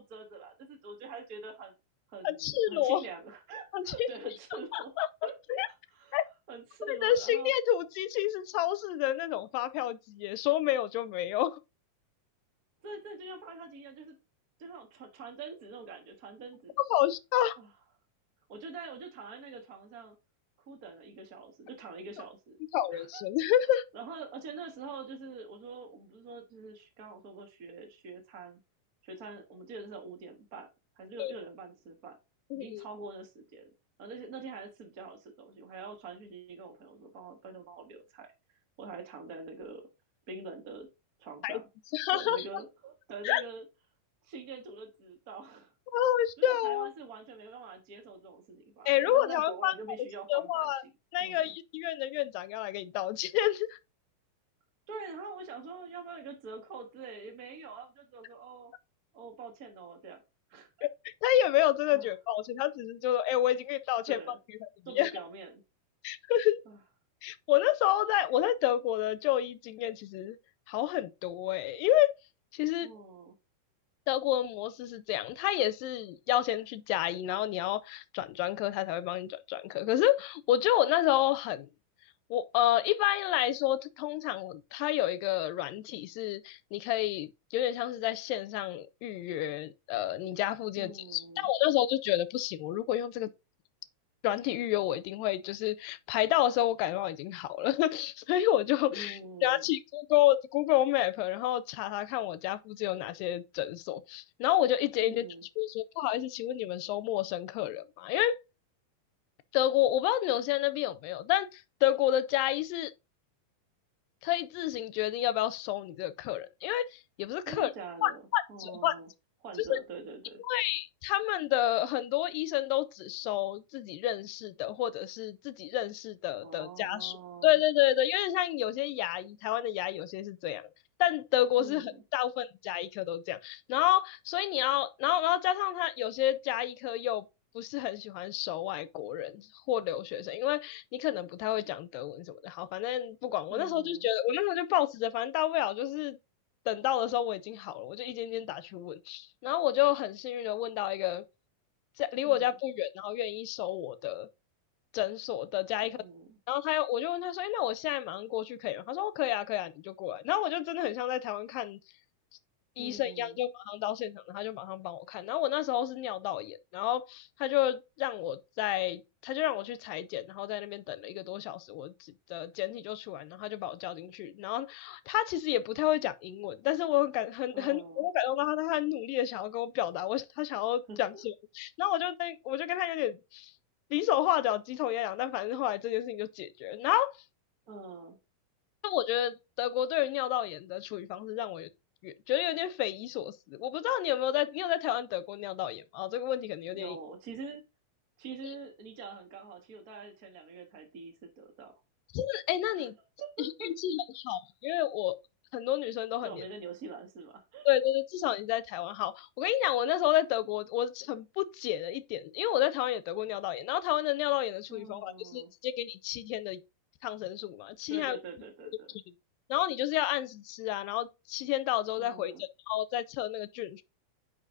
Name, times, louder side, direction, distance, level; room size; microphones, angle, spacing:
voice 1, 0.0-1.7 2.1-4.9 5.2-5.3 5.6-6.2 6.5-7.5 12.8-14.1 14.6-16.8 17.6-17.7 18.5-20.2 20.7-22.6 22.9-23.2 23.9-28.6 29.0-30.7 31.0-32.2 32.5-33.7 34.0-38.3 38.8-39.8 40.3-40.9 41.2-41.6 42.1-43.6 44.2-45.7 46.4-50.7 51.2-51.5 54.9-58.7 59.1-60.2 60.5-60.9 61.9-62.1 64.1-64.4 64.8-65.6 66.7-66.8 72.8-73.3 90.8-91.5 98.9-99.7 105.0-105.4 117.4-118.2 118.5-119.1 119.4-120.4 126.4-127.6 131.6-132.0 143.5-144.1 152.2-152.6 155.9-156.4 162.8-163.4 177.5-178.1 180.9-181.2 187.7-188.2 196.7-197.6 198.2-201.7 202.7-202.9 203.2-203.7 206.2-207.7 214.7-215.5 217.9-219.0 222.0-222.4, right 4 dB, 40° right, 1.3 m, -45 dB
voice 2, 2.2-3.0 3.7-4.1 4.7-5.1 5.5-5.7 6.1-6.2 6.9-11.6 16.9-17.6 22.7-23.8 31.2-31.3 32.5-32.9 41.4-41.6 41.9-42.4 43.2-43.4 45.9-46.9 48.9-49.7 50.3-50.8 51.1-53.8 60.8-64.2 65.0-65.1 66.0-66.6 67.2-70.4 70.7-72.1 72.5-72.9 74.1-81.7 82.3-93.3 94.2-105.3 105.6-108.4 109.5-112.9 114.2-117.7 118.0-119.0 119.6-119.8 120.5-127.1 127.4-130.7 131.0-137.3 137.6-146.2 146.7-151.2 152.0-154.3 154.9-156.0 156.5-161.8 162.8-183.5 183.9-187.2 188.8-191.7 192.0-197.0 202.1-203.0 203.4-205.2 205.5-206.4 207.7-216.6 217.0-218.2 219.5-223.8, left 13 dB, 85° left, 2.3 m, -30 dB
9.9 x 5.3 x 2.6 m
omnidirectional pair, 4.0 m